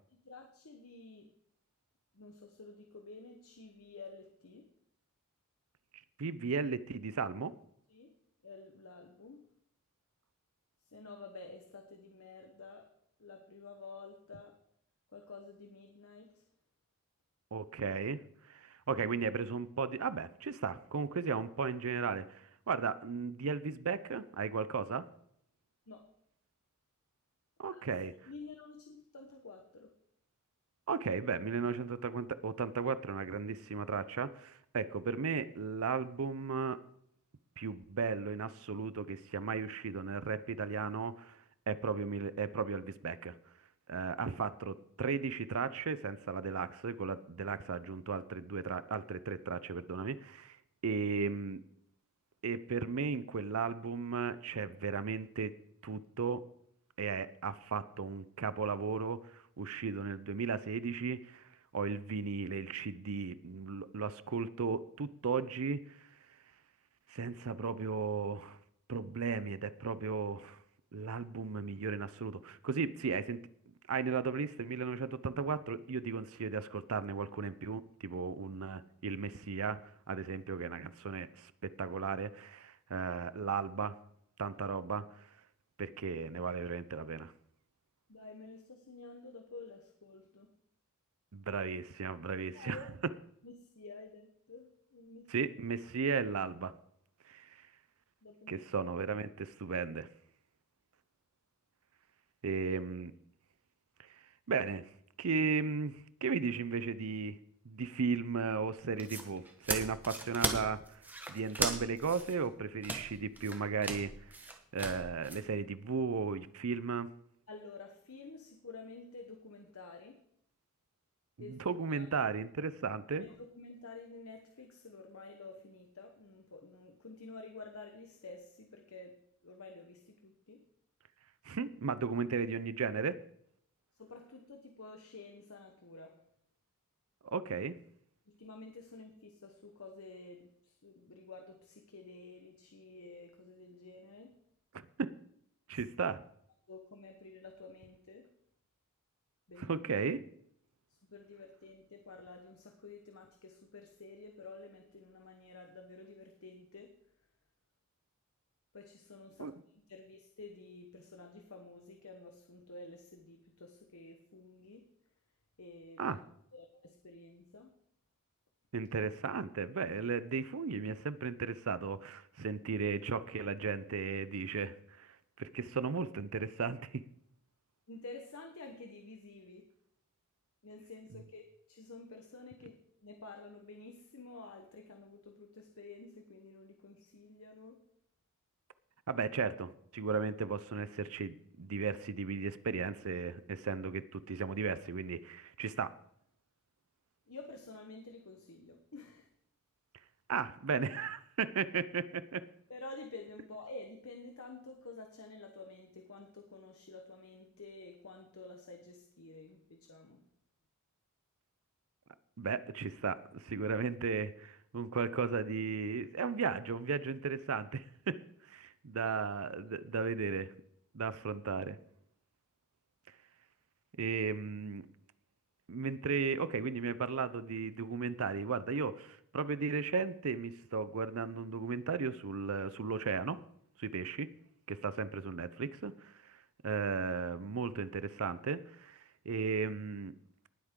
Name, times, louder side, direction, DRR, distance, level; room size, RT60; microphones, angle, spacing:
voice 1, 0.2-1.3 2.1-4.7 7.9-8.1 8.4-9.5 10.9-12.9 13.2-14.5 15.1-16.4 25.9-26.1 28.3-29.9 88.1-90.5 92.5-92.9 93.4-95.3 98.2-98.6 117.5-120.2 121.4-121.6 121.9-122.1 123.1-130.7 134.0-136.2 138.3-144.4 145.7-145.8 146.7-148.3 149.5-149.7 150.9-157.0 158.7-164.9 165.6-166.0 166.5-167.7 177.9-179.7 180.6-187.8 197.3-199.3 202.7-210.2 219.0-219.1, left 3 dB, 75° left, 5 dB, 1.1 m, -50 dB
voice 2, 6.2-7.5 17.5-18.2 18.5-25.0 27.6-28.1 30.9-36.8 37.6-41.4 41.7-43.3 43.9-50.6 50.8-51.6 52.4-55.5 55.8-56.4 57.0-59.2 59.6-61.4 61.7-65.8 67.1-68.6 68.9-70.6 70.9-73.4 73.9-79.8 80.1-81.5 81.8-83.9 84.4-85.0 85.8-87.3 91.3-92.8 95.3-96.7 97.3-97.5 98.5-100.1 102.4-103.1 104.5-104.8 105.2-107.4 107.6-110.8 111.3-114.1 114.7-117.1 121.5-123.2 131.4-133.2 137.2-137.8 144.7-145.1 145.7-146.2 149.6-150.2 159.4-159.5 166.0-166.2 168.7-175.1 175.4-177.0 189.1-195.9 200.3-202.4 212.4-218.2 218.5-220.5 220.9-221.8 224.0-224.9 225.7-233.4 233.8-234.3 234.7-236.3 236.6-239.0 239.2-240.1, right 5 dB, 75° right, 16 dB, 0.6 m, -35 dB
sound 1, 108.8-115.4, right 2 dB, 10° right, 1.1 m, -38 dB
19.0 x 8.1 x 3.8 m, 0.69 s
head